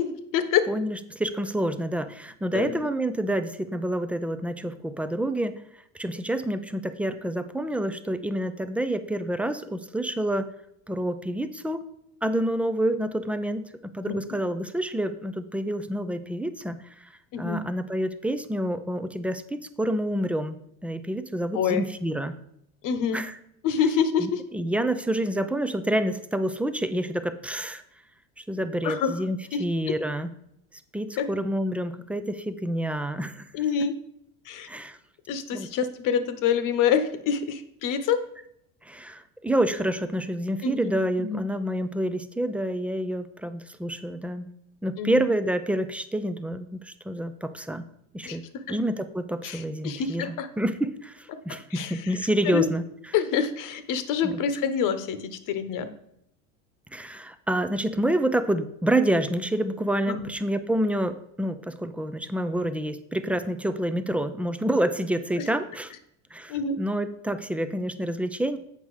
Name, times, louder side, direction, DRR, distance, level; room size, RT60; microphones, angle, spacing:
voice 1, 0.0-0.6 2.5-2.9 14.0-14.2 17.3-17.6 21.5-21.9 22.8-23.2 23.6-24.4 28.8-29.1 31.2-31.3 33.5-33.9 34.5-34.7 35.3-38.2 40.6-41.4 45.0-45.3 48.2-48.6 49.4-50.5 51.7-51.9 52.5-52.7 53.1-55.9 60.1-60.3 66.5-66.8, left 7 dB, 55° left, 11 dB, 1.0 m, -26 dB
voice 2, 0.7-5.6 5.9-10.5 10.9-11.9 12.2-17.1 17.4-20.6 20.8-22.4 23.1-23.4 24.2-27.8 28.4-30.3 30.9-33.5 34.7-35.0 35.5-35.7 38.8-44.5 44.8-47.8 48.1-52.8 54.2-54.4 56.9-65.9 66.3-68.6, right 1 dB, 5° right, 11 dB, 0.3 m, -28 dB
8.0 x 5.4 x 4.7 m, 0.76 s
supercardioid pair, 105°, 38 cm